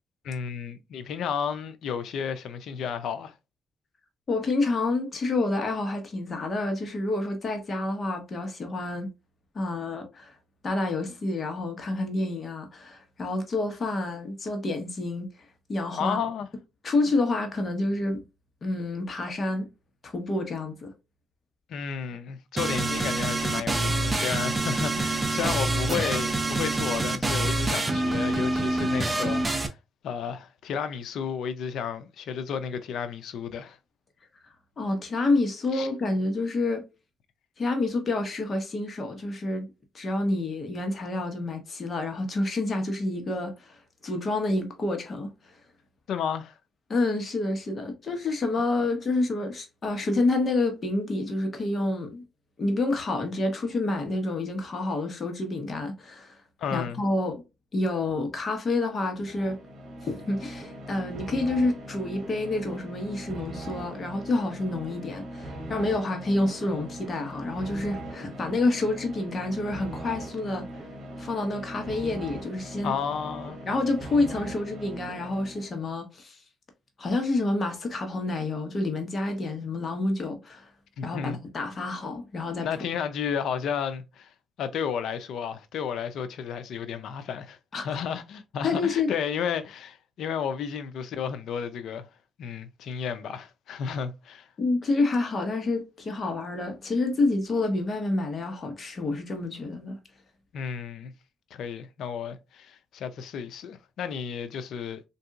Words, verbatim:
嗯，你平常有些什么兴趣爱好啊？我平常其实我的爱好还挺杂的，就是如果说在家的话，比较喜欢呃打打游戏，然后看看电影啊，然后做饭、做点心、养花。啊，出去的话，可能就是嗯爬山、徒步这样子。嗯，做点心感觉还是蛮有意思的。虽然虽然我不会不会做，但是我一直想学，尤其是那个呃提拉米苏，我一直想学着做那个提拉米苏的。哦，提拉米苏感觉就是提拉米苏比较适合新手，就是只要你原材料就买齐了，然后就剩下就是一个组装的一个过程。是吗？嗯，是的，是的，就是什么，就是什么，呃，首先它那个饼底就是可以用，你不用烤，你直接出去买那种已经烤好的手指饼干，然嗯，后有咖啡的话，就是，呃，你可以就是煮一杯那种什么意式浓缩，然后最好是浓一点，要没有的话可以用速溶替代哈，然后就是把那个手指饼干就是很快速的放到那个咖啡液里，就是先。啊，然后就铺一层手指饼干，然后是什么，好像是什么马斯卡彭奶油，就里面加一点什么朗姆酒，然后把它嗯，打发好，然后再那铺。听上去好像，呃，对我来说啊，对我来说确实还是有点麻烦。它就是对，因为因为我毕竟不是有很多的这个嗯经验吧。嗯，其实还好，但是挺好玩儿的。其实自己做的比外面买的要好吃，我是这么觉得的。嗯，可以，那我下次试一试。那你就是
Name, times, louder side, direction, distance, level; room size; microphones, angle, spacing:
voice 1, 0.2-3.3 16.0-16.5 21.7-29.7 30.0-33.8 35.7-35.9 46.1-46.5 56.6-57.0 72.8-73.6 81.0-81.4 82.6-84.3 84.6-92.1 92.4-94.5 100.5-101.1 101.5-105.0, left 7 dB, 75° left, 0.5 m, -32 dB
voice 2, 4.3-9.1 9.5-10.3 10.6-15.3 15.7-16.2 16.8-18.2 18.6-19.7 20.0-20.9 34.8-36.9 37.6-39.7 39.9-43.8 44.0-45.3 46.9-52.2 52.6-56.4 56.7-57.4 57.7-59.6 60.0-70.6 71.2-72.9 73.7-76.4 77.0-80.7 81.0-82.7 87.7-88.0 88.6-89.1 94.6-100.0, left 2 dB, 40° left, 1.1 m, -28 dB
sound 1, 22.6-29.7, right 2 dB, 20° right, 0.6 m, -26 dB
sound 2, 59.1-75.9, right 1 dB, 65° right, 1.0 m, -40 dB
3.7 x 2.7 x 2.3 m
cardioid pair, 90°, 0 cm